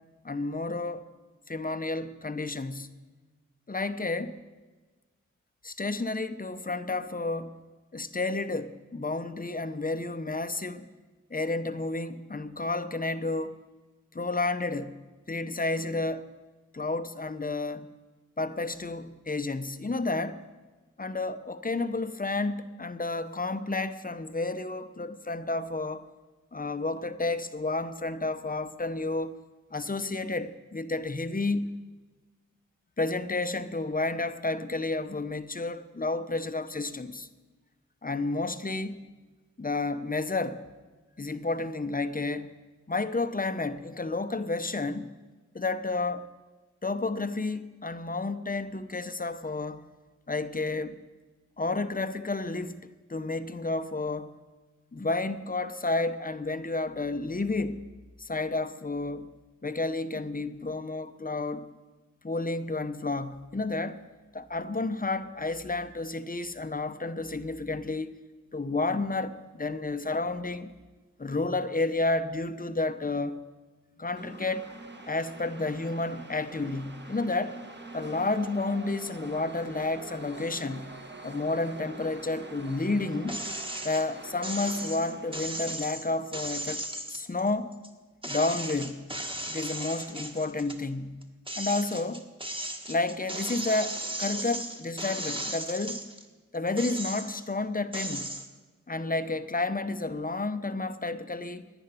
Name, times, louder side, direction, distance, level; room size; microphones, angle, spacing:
voice 1, 0.2-1.0 1.5-3.0 3.7-4.4 5.6-7.6 7.9-10.9 11.3-13.6 14.1-15.0 15.3-16.3 16.7-17.9 18.4-20.5 21.0-26.0 26.5-29.3 29.7-31.7 33.0-37.3 38.0-39.0 39.6-40.6 41.2-42.5 42.9-45.1 45.5-46.3 46.8-49.9 50.3-51.0 51.6-52.8 53.1-54.3 54.9-57.8 58.2-59.3 59.6-61.7 62.2-64.0 64.3-68.2 68.5-70.7 71.2-73.4 74.0-74.7 75.1-77.6 77.9-81.0 81.2-83.4 83.8-87.8 88.2-89.1 89.5-91.3 91.6-92.2 92.9-96.0 96.5-98.4 98.9-101.7, left 3 dB, 30° left, 0.8 m, -31 dB
sound 1, 74.2-86.5, right 2 dB, 35° right, 1.6 m, -45 dB
sound 2, 83.3-84.0 84.4-87.9 88.2-90.8 91.2-96.2 96.7-97.5 97.9-98.5, right 1 dB, 15° right, 1.5 m, -36 dB
11.0 x 10.0 x 9.8 m
wide cardioid pair, 55°, 30 cm